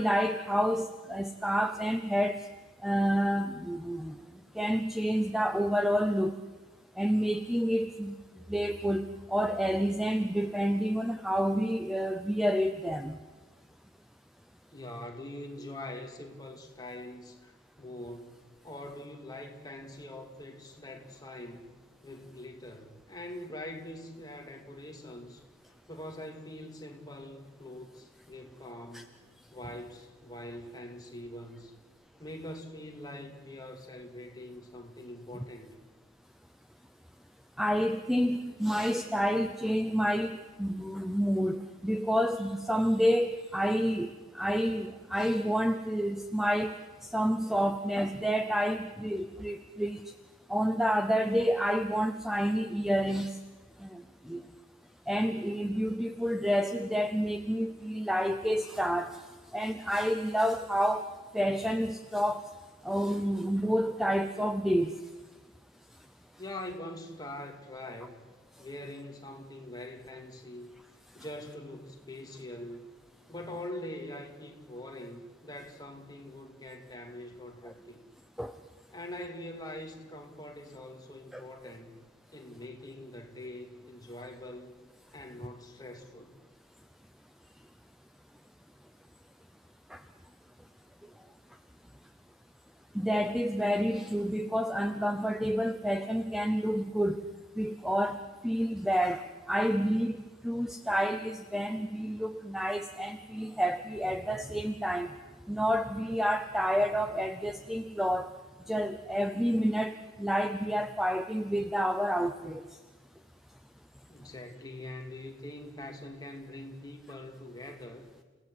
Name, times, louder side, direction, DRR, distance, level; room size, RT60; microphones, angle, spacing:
voice 1, 0.0-2.4 2.8-4.2 4.6-6.3 7.0-8.1 8.5-13.2 28.9-29.0 37.6-50.0 50.5-53.4 53.8-54.4 55.1-59.2 59.5-61.0 61.3-62.4 62.8-64.9 78.4-78.5 81.3-81.4 89.9-90.0 92.9-97.2 97.6-100.2 100.4-105.1 105.5-108.3 108.7-112.6, equal, ahead, 8 dB, 0.7 m, -29 dB
voice 2, 14.7-21.7 22.0-25.4 25.9-29.1 29.5-31.7 32.2-35.7 66.4-68.2 68.6-70.7 71.1-72.8 73.3-78.0 78.9-82.0 82.3-84.7 85.1-86.3 114.1-118.1, left 1 dB, 20° left, 3 dB, 2.5 m, -44 dB
29.5 x 16.5 x 7.9 m, 1.3 s
head